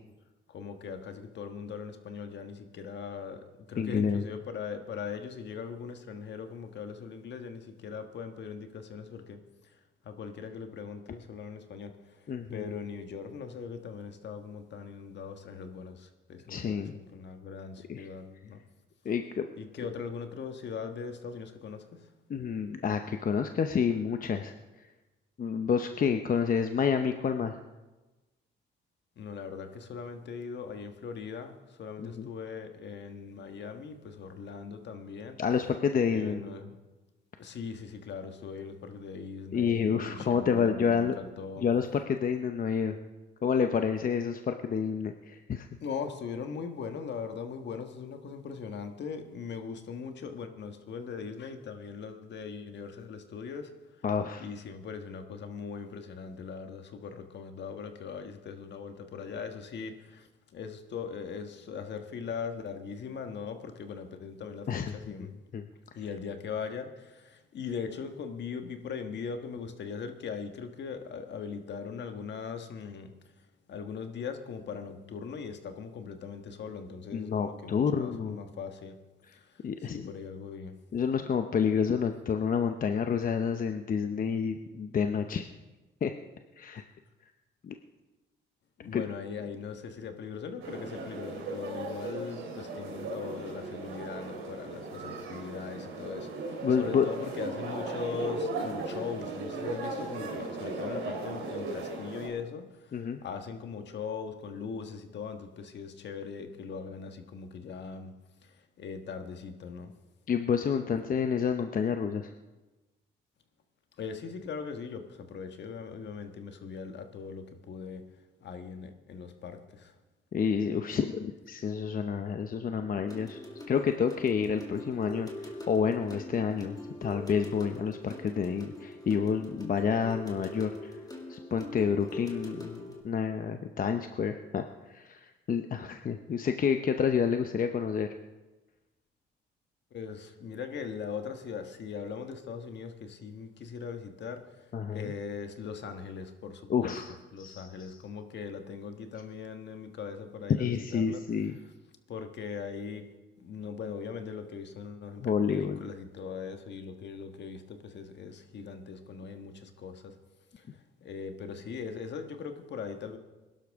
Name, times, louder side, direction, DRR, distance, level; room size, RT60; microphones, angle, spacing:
voice 1, 0.5-9.4 10.0-12.2 12.5-18.6 19.6-21.8 29.2-35.4 36.1-36.8 37.4-41.7 45.8-53.7 54.4-65.3 65.9-73.1 73.7-79.0 79.3-79.6 79.9-80.8 88.8-108.1 108.4-109.9 114.0-118.0 118.4-119.9 139.9-144.4 144.9-146.9 147.3-151.2 152.1-153.1 153.4-160.1 160.6-160.7 161.0-163.2, left 6 dB, 60° left, 6 dB, 1.5 m, -40 dB
voice 2, 3.8-4.3 12.3-12.7 16.5-17.0 17.9-18.1 19.0-19.5 22.3-24.9 25.4-27.6 32.0-32.3 35.4-36.4 39.5-41.2 41.6-43.0 43.4-45.7 54.0-54.5 64.7-65.7 77.1-78.4 79.6-80.1 80.9-85.5 86.0-86.1 86.6-86.8 87.6-87.7 88.9-89.0 96.6-97.1 102.9-103.2 110.3-112.3 120.3-123.4 123.7-130.9 131.3-138.1 144.7-145.1 146.7-147.1 147.4-147.9 150.6-151.5 155.2-155.8, left 6 dB, 45° left, 7 dB, 0.8 m, -29 dB
sound 1, 90.6-102.3, right 2 dB, 80° right, 3.4 m, -37 dB
sound 2, 123.1-133.0, left 2 dB, 20° left, 2.6 m, -43 dB
21.0 x 12.0 x 3.6 m, 1.1 s
cardioid pair, 90°, 20 cm